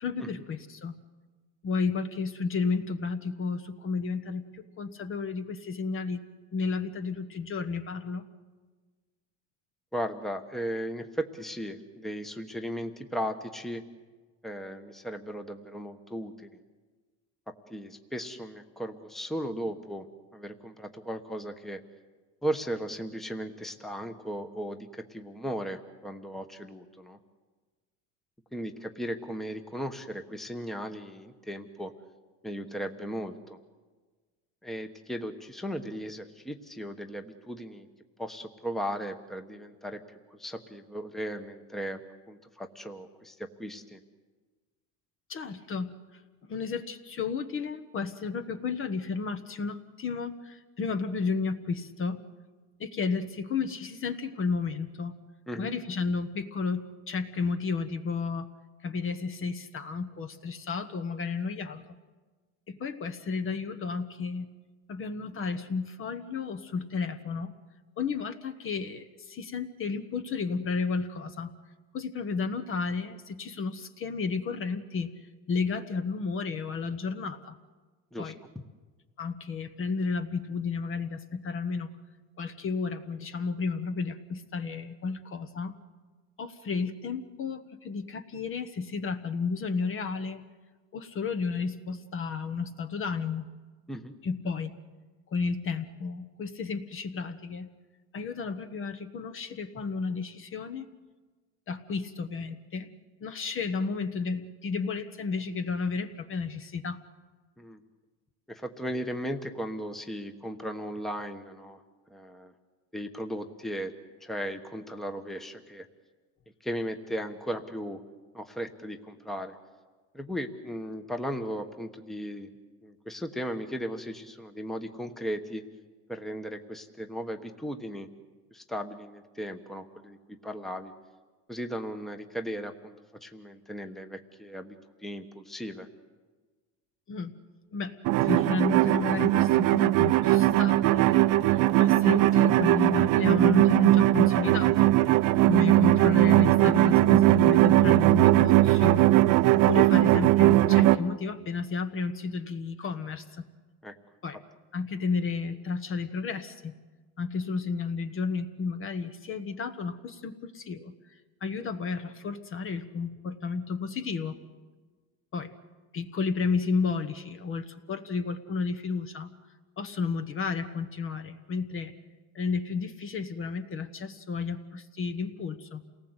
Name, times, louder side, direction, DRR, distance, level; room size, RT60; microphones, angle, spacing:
voice 1, 0.0-1.0 1.6-6.2 6.5-8.2 45.3-45.9 46.5-52.2 52.8-55.2 55.6-58.5 58.8-61.9 62.7-64.5 64.9-67.5 68.0-71.5 71.9-75.2 75.5-77.6 78.2-78.3 79.2-81.9 82.4-85.7 86.4-90.4 90.9-93.5 94.2-94.7 95.3-97.7 98.1-100.8 101.7-102.9 103.2-107.0 137.1-137.4 137.7-137.9 138.2-144.9 145.5-149.1 149.5-153.2 154.2-154.4 154.7-156.7 157.2-160.9 161.4-164.4 165.3-165.5 165.9-169.3 169.8-171.9 172.3-175.8, left 5 dB, 35° left, 9 dB, 1.2 m, -32 dB
voice 2, 9.9-13.8 14.4-16.6 17.7-20.1 20.3-21.8 22.4-27.2 28.5-31.9 32.4-33.6 34.6-37.9 38.2-40.0 40.3-42.0 42.3-44.0 55.5-55.7 78.1-78.3 93.9-94.1 107.6-107.8 108.5-111.8 112.1-112.5 112.9-113.9 114.2-115.9 116.6-118.0 118.3-119.5 120.1-122.5 122.8-125.6 126.1-128.1 128.5-130.9 131.5-132.9 133.2-134.7 135.0-135.9 153.8-153.9, equal, ahead, 6 dB, 1.2 m, -36 dB
sound 1, 138.1-151.0, right 16 dB, 55° right, 0.8 m, -20 dB
28.5 x 19.0 x 8.1 m, 1.4 s
cardioid pair, 140°, 37 cm